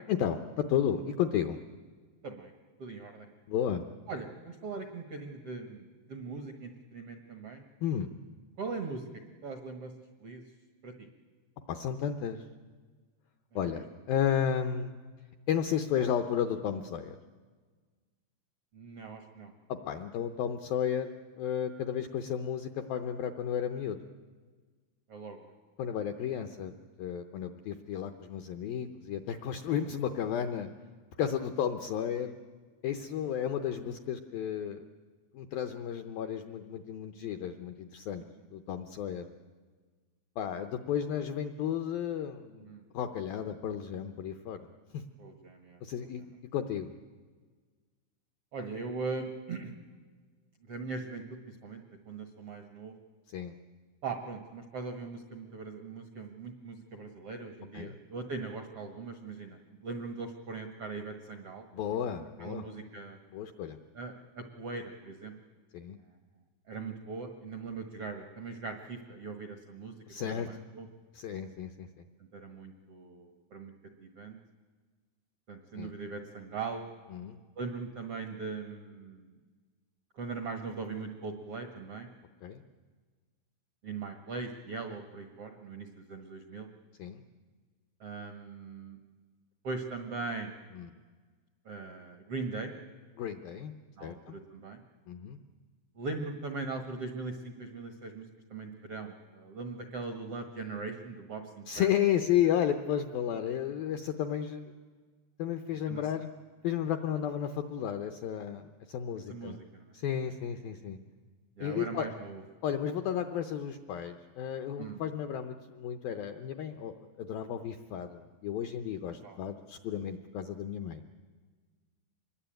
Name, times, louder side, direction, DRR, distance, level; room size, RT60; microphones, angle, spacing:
voice 1, 0.1-1.6 3.5-3.8 7.8-8.1 11.7-12.5 13.6-14.9 15.5-17.2 19.8-24.0 25.8-26.7 27.0-30.7 31.2-32.4 32.8-34.8 35.3-38.2 38.5-39.3 40.4-42.7 42.9-44.6 44.9-45.0 45.8-46.2 46.5-46.9 53.3-53.5 57.7-58.0 61.7-62.7 63.3-63.8 65.7-66.0 70.1-70.5 71.1-72.0 75.7-75.9 77.1-77.4 82.4-82.6 87.0-87.2 90.7-90.9 93.2-93.7 94.0-94.4 95.1-95.4 101.7-104.7 105.4-106.3 106.6-109.6 109.9-111.0 111.6-112.1 112.6-121.0, left 9 dB, 80° left, 8 dB, 2.1 m, -33 dB
voice 2, 2.8-3.3 4.1-7.6 8.6-9.1 9.4-9.9 10.2-10.4 10.8-11.1 13.5-13.8 18.7-19.5 25.1-25.5 29.7-29.8 42.6-42.8 45.2-45.8 48.5-49.8 50.7-52.9 54.0-61.6 62.1-63.2 63.9-65.3 66.7-70.9 72.3-73.7 74.0-74.4 75.5-76.9 77.6-79.4 80.1-82.1 83.8-86.7 88.0-89.0 89.6-90.5 91.6-92.7 94.0-94.8 95.9-98.2 98.5-101.9 105.8-106.0 109.3-109.9 110.2-110.3 111.6-112.4 114.8-115.0 119.2-119.4, right 4 dB, 75° right, 6 dB, 1.3 m, -40 dB
25.5 x 22.0 x 9.0 m, 1.5 s
omnidirectional pair, 5.2 m